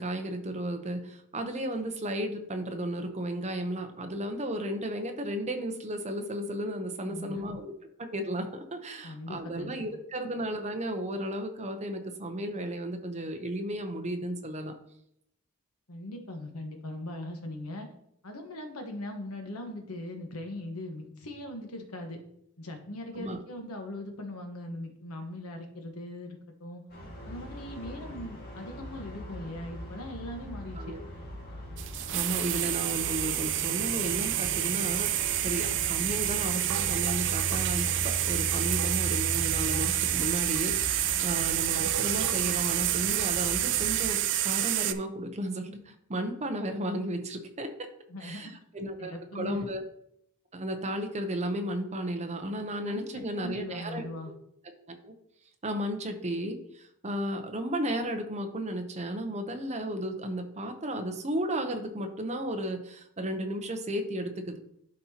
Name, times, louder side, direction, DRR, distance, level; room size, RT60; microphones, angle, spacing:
voice 1, 0.0-7.7 8.0-14.7 23.1-23.4 30.8-31.0 32.1-47.7 48.2-49.8 50.5-54.3 54.9-55.1 55.6-64.6, right 1 dB, 30° right, 6 dB, 0.8 m, -34 dB
voice 2, 7.0-7.5 9.0-9.7 15.9-17.9 18.2-22.2 22.6-26.8 27.2-31.0 48.1-48.6 49.0-49.7 52.8-54.3, left 1 dB, 75° left, 4 dB, 1.2 m, -40 dB
sound 1, 26.9-44.0, equal, 45° left, 2.0 m, -39 dB
sound 2, 31.8-44.9, right 13 dB, 55° right, 0.4 m, -28 dB
11.5 x 4.3 x 2.9 m, 0.74 s
head